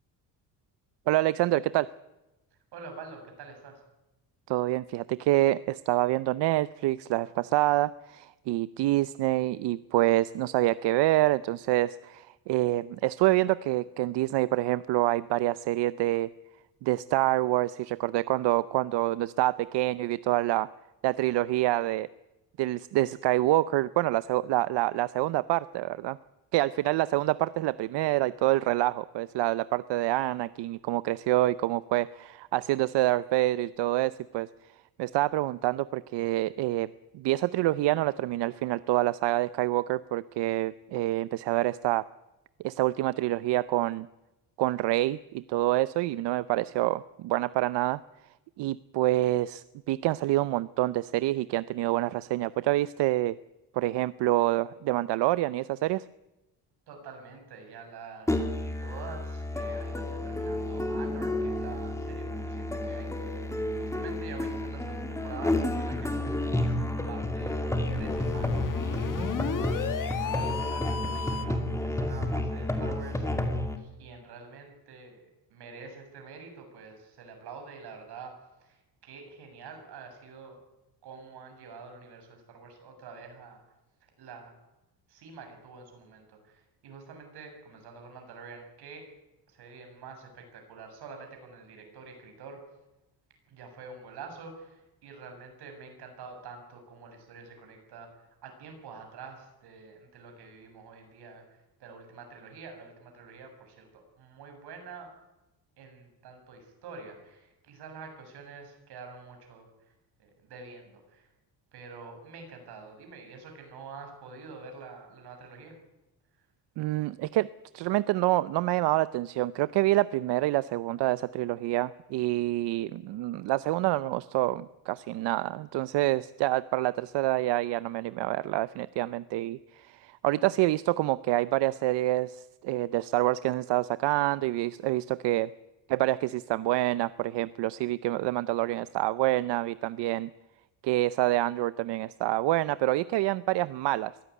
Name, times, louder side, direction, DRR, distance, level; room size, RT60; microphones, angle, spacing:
voice 1, 1.1-1.9 4.5-16.3 16.8-20.7 21.0-22.1 22.6-26.2 26.5-34.5 35.0-36.9 37.1-42.0 42.6-44.1 44.6-48.0 48.6-53.4 53.7-56.0 116.8-117.5 117.7-135.5 135.9-140.3 140.8-144.1, right 16 dB, 85° right, 16 dB, 0.7 m, -27 dB
voice 2, 2.7-3.8 56.9-67.6 67.9-73.3 73.8-78.3 78.6-80.6 81.0-83.6 84.2-84.6 85.1-89.0 89.5-92.6 93.5-103.9 104.2-105.1 105.8-109.9 110.2-111.3 111.7-115.8, right 5 dB, 70° right, 4 dB, 7.4 m, -47 dB
Musical instrument, 58.3-73.8, left 1 dB, 5° left, 2.4 m, -31 dB
sound 1, 67.7-71.6, left 7 dB, 50° left, 1.8 m, -34 dB
23.0 x 16.5 x 9.4 m, 0.99 s
cardioid pair, 155°, 41 cm